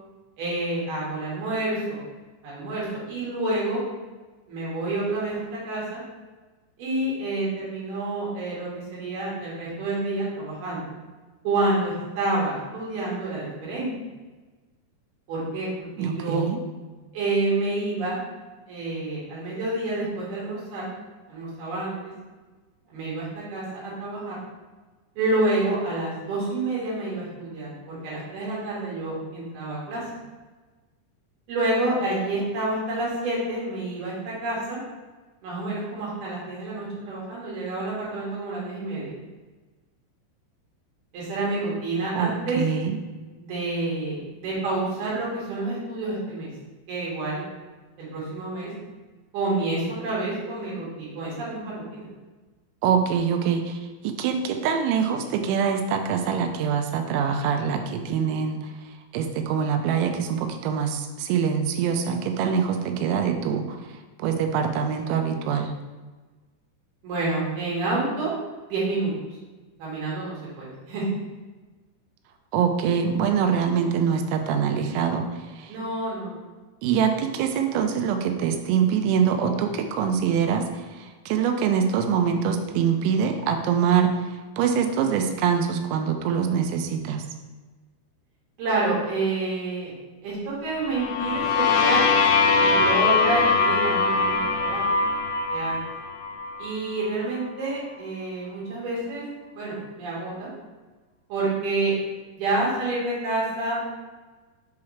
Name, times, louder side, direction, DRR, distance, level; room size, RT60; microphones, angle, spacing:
voice 1, 0.4-2.0 2.4-3.8 4.5-6.0 6.8-10.8 11.4-13.9 15.3-16.4 17.1-18.2 18.7-20.9 21.3-22.1 22.9-24.4 25.2-30.0 31.5-34.8 35.4-39.1 41.1-42.6 43.4-46.5 46.9-47.4 48.0-48.7 49.3-52.1 67.0-68.3 68.7-69.1 69.8-71.1 75.7-76.4 88.6-89.9 90.2-92.0 92.6-94.8 95.5-95.8 96.6-99.2 99.5-100.5 101.3-101.9 102.3-103.9, right 2 dB, 60° right, -7 dB, 3.6 m, -28 dB
voice 2, 16.0-16.6 42.2-42.9 52.8-53.8 54.0-58.7 59.1-63.8 64.2-65.7 72.5-75.7 76.8-87.2, right 7 dB, 85° right, 5 dB, 2.9 m, -24 dB
sound 1, 90.9-96.7, left 4 dB, 85° left, 2.1 m, -22 dB
7.2 x 4.7 x 3.2 m, 1.3 s
omnidirectional pair, 5.4 m